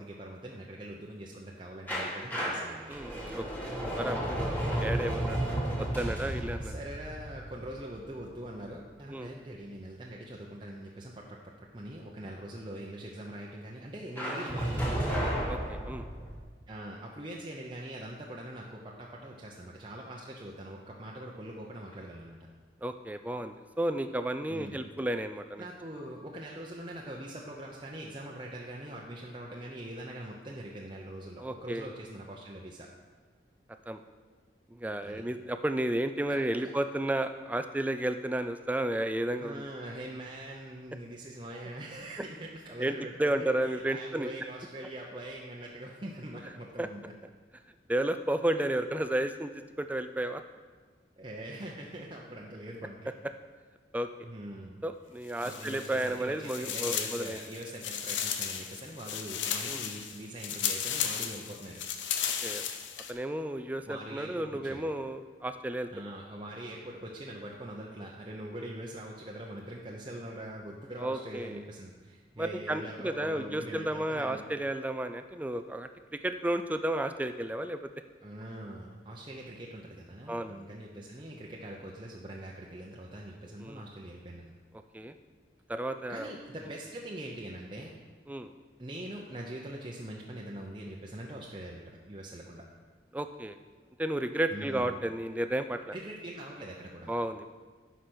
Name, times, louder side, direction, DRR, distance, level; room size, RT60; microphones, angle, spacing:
voice 1, 0.0-2.9 6.6-15.1 16.7-22.4 24.5-24.8 25.6-32.9 35.0-35.2 36.3-36.7 39.4-47.1 51.2-53.1 54.2-54.8 55.4-61.8 63.9-64.9 65.9-74.4 78.2-84.5 86.1-87.9 88.8-92.7 94.5-94.9 95.9-97.1, right 1 dB, 25° right, -2 dB, 0.7 m, -43 dB
Jared's Gate to Hell, 1.9-8.7 14.2-16.4, right 1 dB, 10° left, 1.6 m, -33 dB
voice 2, 2.9-5.4 5.8-6.7 9.1-9.3 14.4-14.5 15.5-16.1 22.8-25.6 31.4-31.9 33.9-34.0 34.8-39.6 42.8-44.3 46.8-46.9 47.9-50.4 53.9-54.1 54.8-57.4 59.7-59.8 62.4-62.7 63.1-65.9 71.0-71.6 72.4-75.9 76.2-77.9 80.3-80.6 83.6-83.8 84.9-85.1 85.7-86.3 88.3-88.5 93.1-93.6 94.0-96.0 97.1-97.5, right 1 dB, 10° right, 9 dB, 0.3 m, -32 dB
sound 1, 55.3-56.2 56.4-63.1, left 8 dB, 85° left, 0.7 m, -35 dB
9.8 x 5.0 x 6.0 m, 1.4 s
head